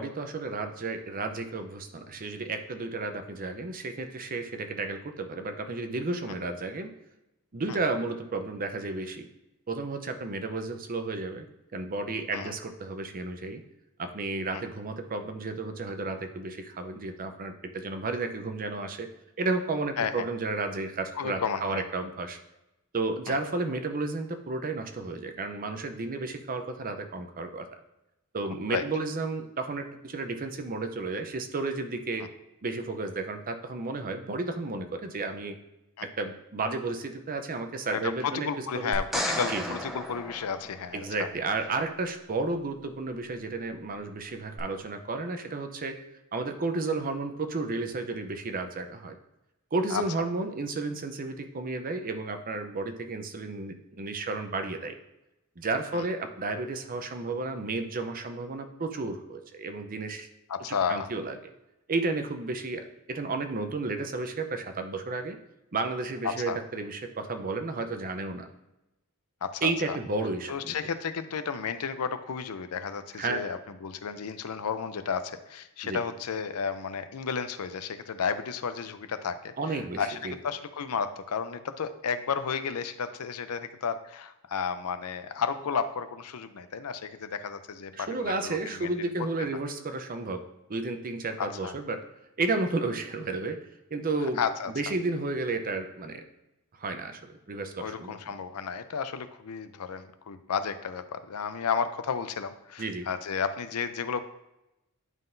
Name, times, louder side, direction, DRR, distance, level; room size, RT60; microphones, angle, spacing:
voice 1, 0.0-6.9 7.5-9.3 9.7-11.5 11.7-13.6 14.0-19.1 19.4-22.4 22.9-27.7 28.3-32.3 32.6-35.6 36.0-38.5 38.7-38.9 39.5-39.8 40.9-46.0 46.3-49.2 49.7-55.0 55.6-60.3 60.9-61.4 61.9-65.4 65.7-68.5 69.6-70.7 73.2-73.4 75.8-76.0 79.6-80.4 87.9-90.4 90.7-92.0 92.4-93.6 93.9-94.4 94.7-96.2 96.8-98.2 102.8-103.1, right 3 dB, 40° right, 7 dB, 0.7 m, -32 dB
voice 2, 20.0-20.3 21.2-21.8 23.3-23.4 28.7-28.8 36.0-36.1 37.9-41.3 49.9-50.0 55.9-56.0 60.5-61.1 66.2-66.6 69.4-70.0 70.5-89.1 91.4-91.7 94.4-94.7 97.8-104.2, left 6 dB, 85° left, 10 dB, 0.5 m, -32 dB
sound 1, 38.9-41.2 44.6-44.7, equal, ahead, 0.6 m, -33 dB
11.0 x 3.8 x 2.6 m, 0.92 s
head